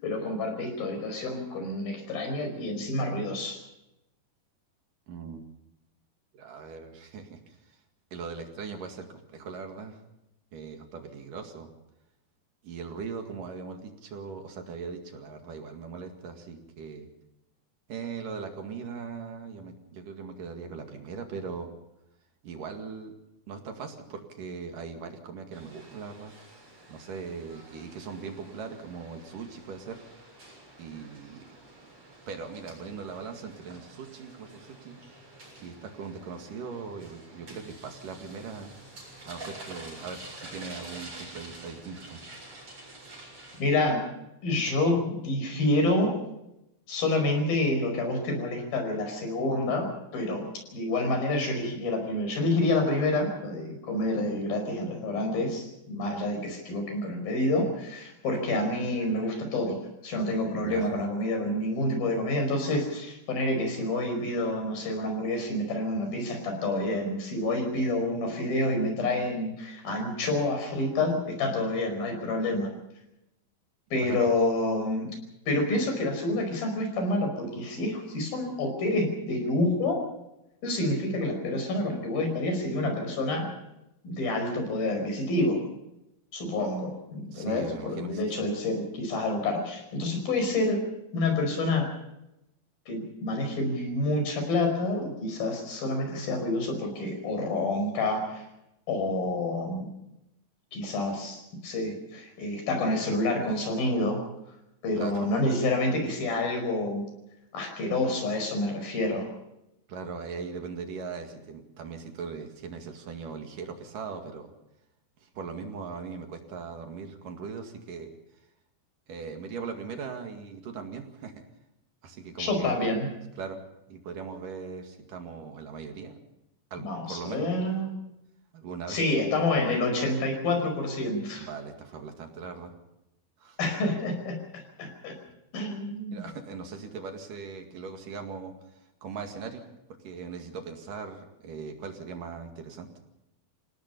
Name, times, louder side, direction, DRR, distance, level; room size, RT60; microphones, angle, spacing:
voice 1, 0.0-3.6 43.6-44.0 44.4-46.2 46.9-50.4 50.7-72.7 73.9-75.1 75.5-80.0 80.6-83.5 84.0-85.6 86.3-90.8 91.1-91.9 92.9-98.4 98.9-99.9 100.7-104.2 104.8-107.1 107.5-109.3 122.4-123.1 126.8-127.9 128.9-131.5 133.6-135.2 135.5-136.3, left 2 dB, 75° left, 5 dB, 6.9 m, -28 dB
voice 2, 5.1-5.4 6.3-7.6 8.1-10.0 10.5-11.7 12.6-17.1 17.9-21.7 22.4-23.1 23.5-26.3 26.9-30.0 30.8-31.5 32.3-35.0 35.6-38.7 39.2-42.2 60.6-61.0 74.0-74.3 87.3-88.5 105.0-105.3 109.9-114.5 115.2-118.1 119.1-121.3 122.0-122.7 123.4-123.6 123.9-126.2 126.7-127.5 128.5-129.0 131.4-132.7 133.4-133.7 136.1-138.5 139.0-139.6 140.0-142.9, right 5 dB, 65° right, 5 dB, 3.6 m, -40 dB
sound 1, 25.5-43.6, right 1 dB, 40° right, 8.2 m, -48 dB
27.5 x 18.0 x 5.5 m, 0.87 s
omnidirectional pair, 4.2 m